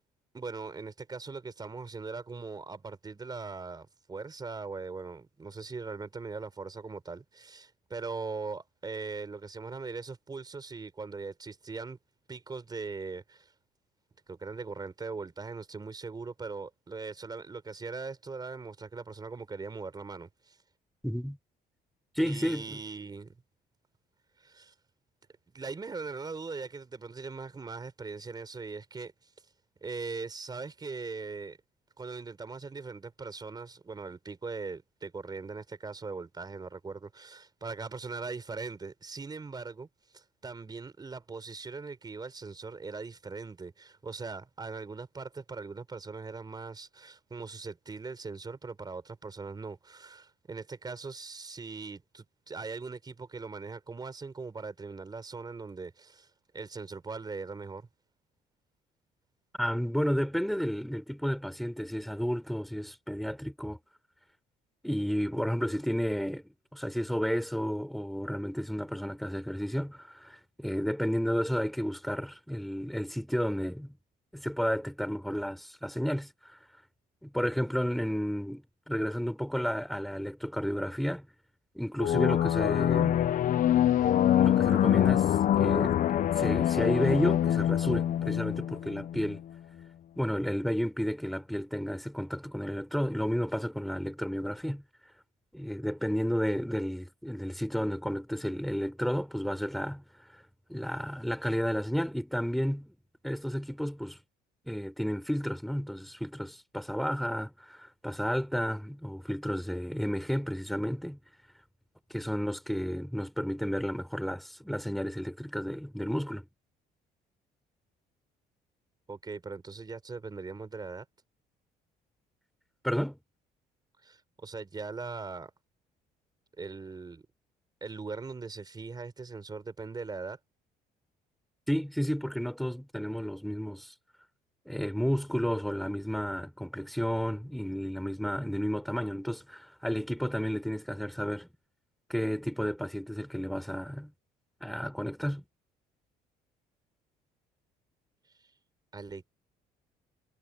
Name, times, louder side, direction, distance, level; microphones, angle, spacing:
voice 1, 0.3-12.0 12.3-13.5 14.3-20.6 22.2-23.3 24.4-24.7 25.5-29.1 29.8-31.6 32.0-39.9 40.1-56.3 56.5-57.9 119.1-121.0 124.0-125.5 126.6-127.3 127.8-130.4 148.9-149.3, right 4 dB, 25° right, 4.6 m, -40 dB
voice 2, 21.0-21.4 22.2-22.8 59.6-63.8 64.8-73.9 74.3-76.6 77.2-81.3 81.7-83.2 84.4-86.0 86.4-89.4 90.2-94.8 95.5-100.0 100.7-102.9 103.2-104.2 104.6-111.2 112.1-116.5 122.8-123.2 131.7-133.9 134.7-141.5 142.1-144.1 144.6-145.4, equal, ahead, 4.0 m, -32 dB
sound 1, 82.0-89.4, left 11 dB, 50° left, 0.8 m, -25 dB
cardioid pair, 110°, 17 cm